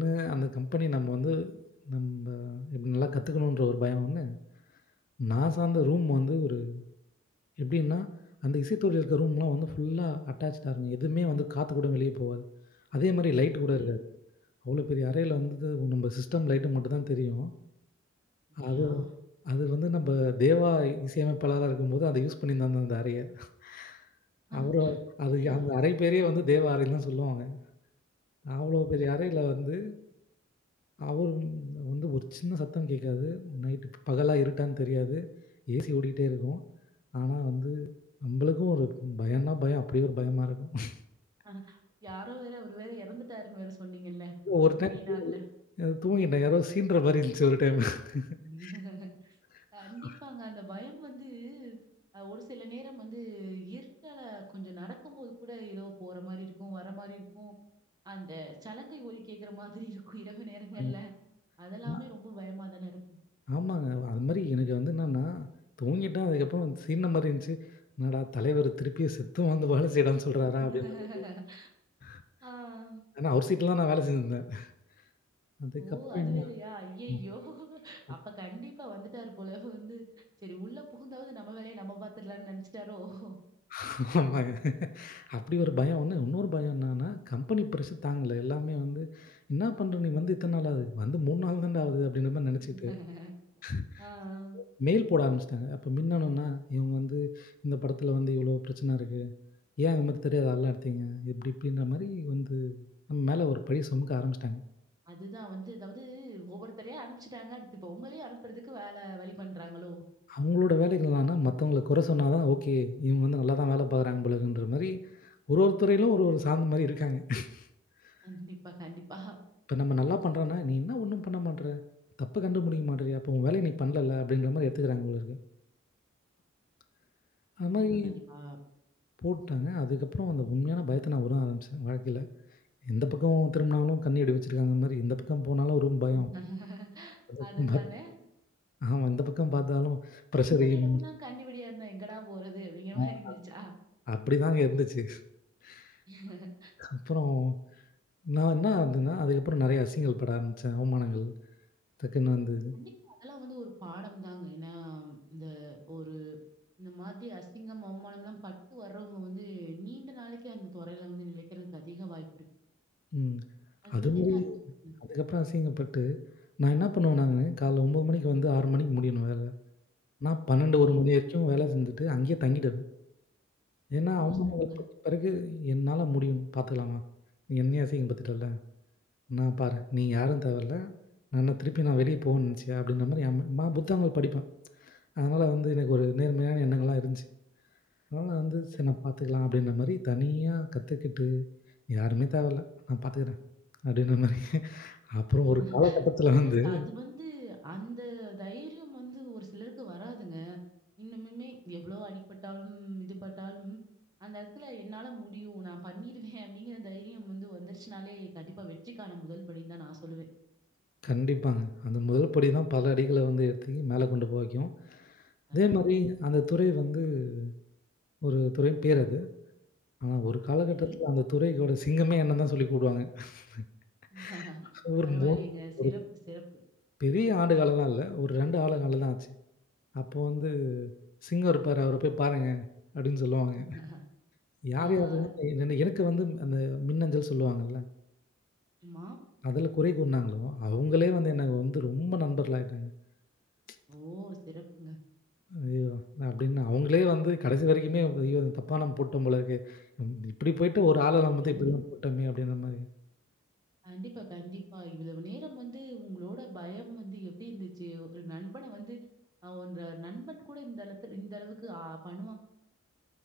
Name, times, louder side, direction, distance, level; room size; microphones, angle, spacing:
voice 1, 0.0-1.6 1.9-4.4 5.2-6.8 7.6-8.1 8.4-12.4 12.9-14.1 14.6-17.5 18.6-19.0 19.5-24.0 24.5-27.6 28.4-29.9 31.0-33.8 34.1-35.3 35.7-36.6 37.1-37.9 38.2-40.9 44.5-45.4 45.8-48.3 48.6-48.7 49.8-50.1 60.8-60.9 61.9-62.0 63.5-65.5 65.8-67.7 68.0-71.3 72.0-72.2 73.2-74.7 75.6-75.8 76.1-76.4 77.1-77.2 83.7-93.0 93.6-93.9 94.5-99.3 99.8-102.8 103.1-104.6 110.3-115.0 115.5-117.6 119.7-121.8 122.2-125.4 127.6-128.2 129.2-132.3 132.9-136.3 137.3-137.8 138.8-141.0 143.0-143.4 144.1-145.2 145.6-145.9 146.8-147.5 148.2-151.3 152.0-152.7 163.1-163.4 163.9-164.6 165.1-166.2 166.6-169.5 170.2-172.8 173.9-174.7 175.0-177.0 177.5-178.6 179.3-180.9 181.3-184.4 184.9-187.2 188.1-191.5 191.9-193.3 193.8-196.9 211.0-215.0 215.5-217.5 218.2-219.3 220.0-223.6 224.2-224.5 224.8-225.4 225.8-225.9 227.0-229.2 229.9-230.9 231.2-232.7 232.9-233.8 234.6-237.9 239.4-242.9 245.5-252.9, left 4 dB, 45° left, 0.4 m, -28 dB
voice 2, 18.6-19.1 24.5-24.9 25.4-25.8 29.2-29.3 41.4-44.4 44.7-45.5 48.4-49.4 49.7-51.8 52.1-57.5 58.0-61.1 61.6-63.2 70.4-71.7 72.4-73.0 75.8-83.4 92.6-93.3 94.0-94.6 105.1-110.1 118.2-119.4 127.7-128.6 136.1-138.1 140.4-143.7 146.1-146.7 152.7-156.4 156.8-162.4 163.8-164.4 164.8-165.0 170.8-171.0 174.1-174.4 174.6-174.8 195.4-196.0 196.4-200.6 201.0-203.8 204.2-210.3 215.5-215.8 220.7-221.0 224.1-224.7 225.0-226.0 226.3-226.4 233.6-234.0 234.8-235.3 238.8-239.2 243.9-245.0 251.4-251.7 253.8-259.0 259.4-262.3, right 1 dB, 20° right, 1.0 m, -43 dB
8.8 x 4.1 x 4.9 m
head